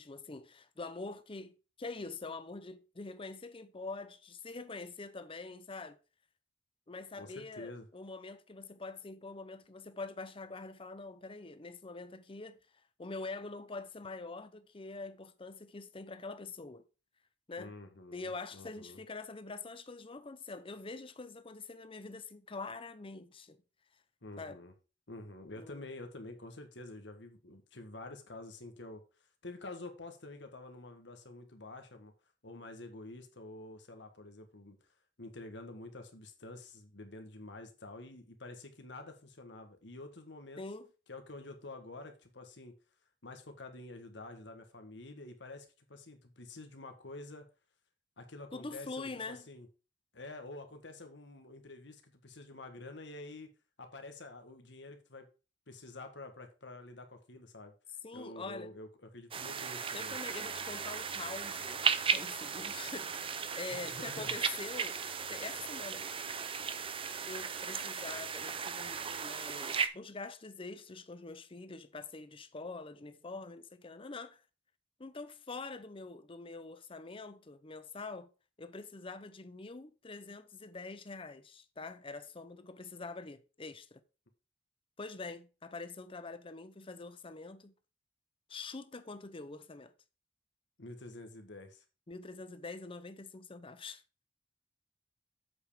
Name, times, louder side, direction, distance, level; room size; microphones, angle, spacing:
voice 1, 0.0-6.0 6.9-12.6 13.0-16.8 17.5-17.7 18.1-23.6 24.4-24.6 25.6-25.8 40.6-40.9 48.5-49.5 58.0-58.7 59.9-65.0 65.3-66.1 67.3-74.4 75.0-78.3 78.6-84.0 85.0-87.7 88.5-89.9 92.1-94.0, left 3 dB, 30° left, 0.7 m, -45 dB
voice 2, 7.2-7.9 17.6-19.0 24.2-24.7 25.1-29.0 29.4-32.1 32.4-34.8 35.2-40.6 41.1-42.8 43.2-47.4 48.2-49.7 50.1-53.5 53.8-55.3 55.7-57.7 58.1-60.2 63.7-64.3 90.8-91.8, left 2 dB, 65° left, 1.6 m, -48 dB
sound 1, 59.3-69.9, right 6 dB, 30° right, 0.6 m, -36 dB
8.0 x 5.4 x 5.0 m
head